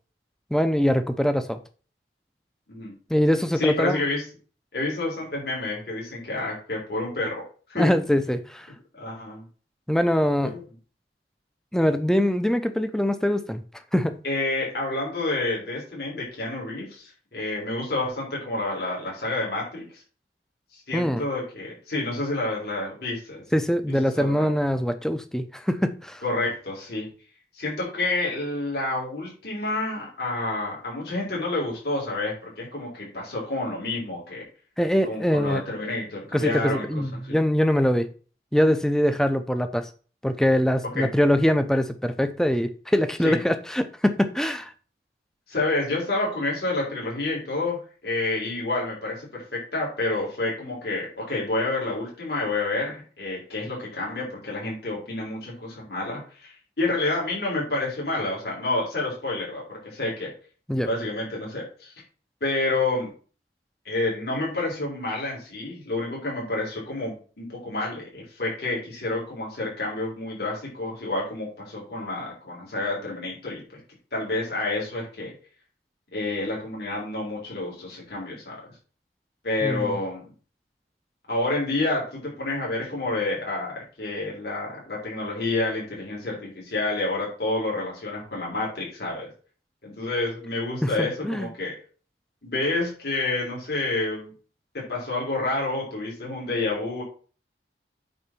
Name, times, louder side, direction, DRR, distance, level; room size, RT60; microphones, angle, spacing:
voice 1, 0.5-1.6 3.1-4.0 7.8-8.7 9.9-10.6 11.7-13.6 13.9-14.2 20.9-21.2 23.5-26.2 34.8-35.6 36.3-38.1 38.5-39.9 40.2-44.7 60.7-60.9 79.6-80.0 90.8-91.5, equal, 5° left, 9 dB, 0.6 m, -23 dB
voice 2, 3.5-4.2 4.7-7.4 7.7-7.9 8.9-9.5 10.4-10.6 14.2-20.0 20.7-23.4 23.9-24.5 26.2-27.1 27.5-34.4 35.0-37.4 41.0-41.1 43.2-43.4 45.5-60.3 60.8-61.9 62.4-63.1 63.8-73.8 74.1-75.3 76.1-78.7 79.4-80.2 81.3-89.3 89.8-91.7 92.4-94.3 94.7-97.0, left 2 dB, 65° left, -4 dB, 4.2 m, -29 dB
8.9 x 3.9 x 6.1 m, 0.39 s
head